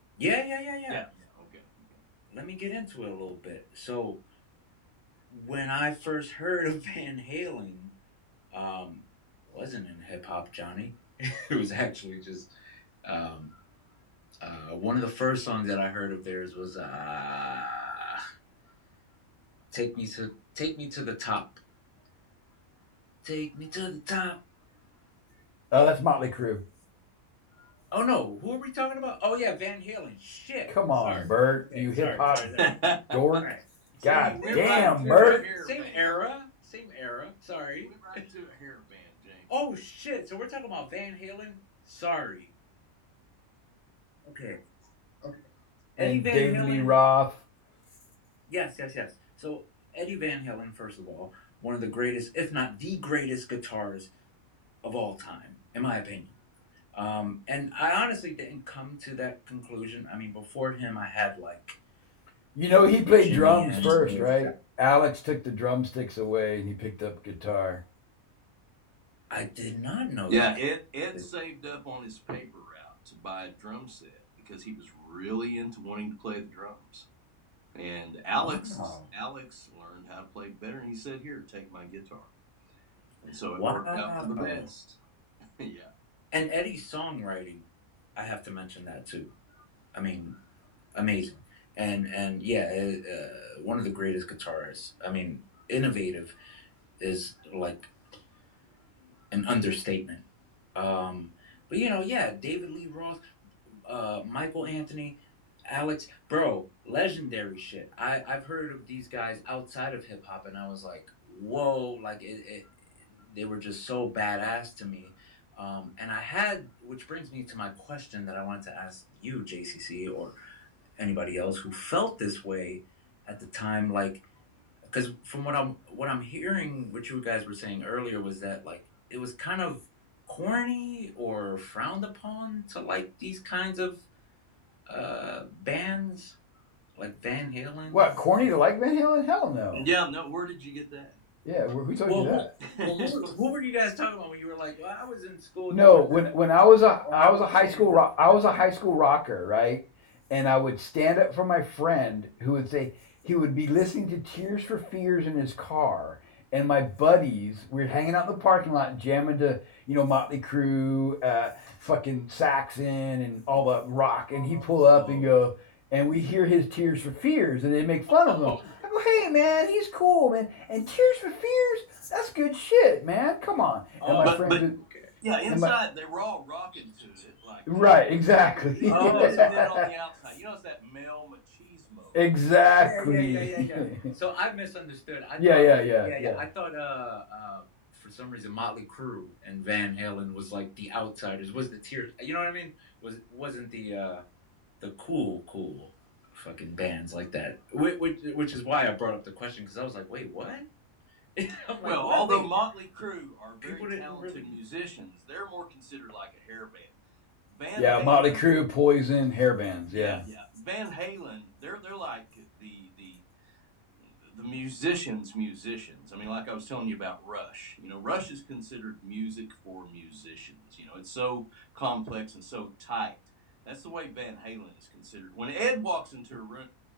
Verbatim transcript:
Yeah, yeah, yeah, yeah. Yeah. Okay. Let me get into it a little bit. So, when I first heard of Van Halen, um, wasn't in hip hop, Johnny. It was actually just um, uh, one of the first songs that I heard of theirs was uh, "Take Me to Take Me to the Top." Take me to the top. Oh, that's Motley Crue. Oh no, who are we talking about? Oh yeah, Van Halen. Shit. Come on, sorry. Bert. You hip hop dork. Right. God same, damn, Bert. Same era. Same era. Sorry. We're right to a hair band, James. Oh shit. So we're talking about Van Halen? Sorry. Okay. Okay. Eddie and Van David Lee Roth. Yes, yes, yes. So Eddie Van Halen, first of all, one of the greatest, if not the greatest guitarist of all time, in my opinion. Um, and I honestly didn't come to that conclusion. I mean, before him, I had like... You know, he played Jimmy drums first, right? Alex took the drumsticks away and he picked up guitar. I did not know yeah, that. Yeah, Ed, Ed saved up on his paper route to buy a drum set because he was really into wanting to play the drums. And Alex wow. Alex learned how to play better, and he said, "Here, take my guitar." And so it wow. worked out for the best. Yeah. And Eddie's songwriting, I have to mention that too. I mean, amazing. And and yeah, uh, one of the greatest guitarists. I mean, innovative is like an understatement. Um, but you know, yeah, David Lee Roth, uh, Michael Anthony, Alex, bro, legendary shit. I, I've heard of these guys outside of hip hop, and I was like, whoa, like it, it they were just so badass to me. Um, and I had, which brings me to my question that I wanted to ask you, J C C, or anybody else who felt this way at the time, like, because from what I'm what I'm hearing, what you guys were saying earlier was that like it was kind of corny or frowned upon to like these kinds of uh, bands, like Van Halen. What, corny to like Van Halen? Hell no. Yeah, no. Where did you get that? Yeah, who told well, you that? Well, who, who were you guys talking about when you were like, well, I was in school? No, when when I was a I was a high school rock, I was a high school rocker, right? And I would stand up for my friend who would say he would be listening to Tears for Fears in his car, and my buddies we were hanging out in the parking lot jamming to you know Motley Crue, uh, fucking Saxon, and all the rock, and he'd pull up and go, and we hear his Tears for Fears, and they make fun of him. I go, hey man, he's cool, man. And Tears for Fears, that's good shit, man. Come on. And my but, friend but, would, yeah, inside my, they were all rocking to it, like right, exactly. Oh, and then on the outside, you know, it's that male machismo. Exactly. Yeah, yeah, yeah, yeah, yeah. So I misunderstood. I yeah, thought, yeah, yeah, yeah, yeah. I thought, uh, uh, for some reason, Motley Crue and Van Halen was like the outsiders. Was the Tears? You know what I mean? Was wasn't the uh, the cool, cool. fucking bands like that, which, which is why I brought up the question, because I was like, wait, what? like, well, what although they, Motley Crue are very talented really... musicians, they're more considered like a hair band. Van yeah, Halen, Motley Crue, Poison, hair bands, yeah. Yeah, Van Halen, they're they're like the the the musicians' musicians. I mean, like I was telling you about Rush. You know, Rush is considered music for musicians. You know, it's so complex and so tight. That's the way Van Halen is considered. When Ed walks into a room,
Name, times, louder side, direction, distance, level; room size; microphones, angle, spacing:
voice 1, 0.2-1.0 2.3-4.1 5.3-7.9 8.5-9.0 9.5-10.9 11.2-13.5 14.4-18.4 19.7-21.4 23.2-24.4 27.6-30.7 31.0-31.3 31.7-32.7 33.4-33.6 34.4-35.4 35.7-38.3 39.5-41.6 41.9-42.5 44.3-44.6 45.2-45.4 46.0-46.9 48.5-49.1 49.4-49.6 49.9-54.1 54.8-56.3 56.9-61.6 62.7-64.2 69.3-70.5 71.1-71.2 78.4-79.1 83.3-84.6 86.3-87.6 88.2-89.3 89.9-90.4 90.9-95.4 95.7-96.7 97.0-97.7 99.3-100.2 100.7-103.3 103.7-105.1 105.6-111.0 111.3-112.6 113.1-120.7 121.0-122.8 123.3-124.1 124.9-128.8 129.1-129.8 130.3-134.0 134.9-136.3 137.0-138.1 142.1-142.4 142.8-146.0 147.0-147.4 147.7-147.9 164.3-164.6 164.9-165.4 168.3-168.6 174.0-174.6 176.7-176.8 177.4-177.5 178.9-179.6 182.8-185.7 186.0-187.6 188.0-194.2 194.8-195.9 196.3-200.6 201.4-202.5 203.6-204.6, left 4 dB, 45° left, 0.7 m, -33 dB
voice 2, 25.7-26.6 30.8-32.4 33.1-33.4 34.0-35.4 46.0-47.3 62.6-64.5 64.8-67.8 137.9-139.8 141.5-142.4 145.7-149.8 150.3-152.9 153.2-156.1 156.5-159.6 159.9-165.6 165.9-168.5 168.9-171.8 172.1-174.7 175.5-175.7 177.7-179.9 182.1-183.5 183.8-184.0 185.4-186.4 207.8-210.2, left 6 dB, 85° left, 1.0 m, -23 dB
voice 3, 32.6-33.4 34.0-36.0 37.7-39.5 70.3-74.2 74.5-77.0 77.7-82.2 83.2-84.8 85.6-85.9 139.7-141.1 141.6-141.7 142.6-143.1 174.2-174.6 175.2-177.9 178.6-182.1 201.8-206.9 207.6-208.4 209.9-212.2 212.6-213.2 214.3-223.1 223.7-226.6, right 3 dB, 55° right, 0.8 m, -34 dB
2.6 x 2.0 x 2.5 m
omnidirectional pair, 1.5 m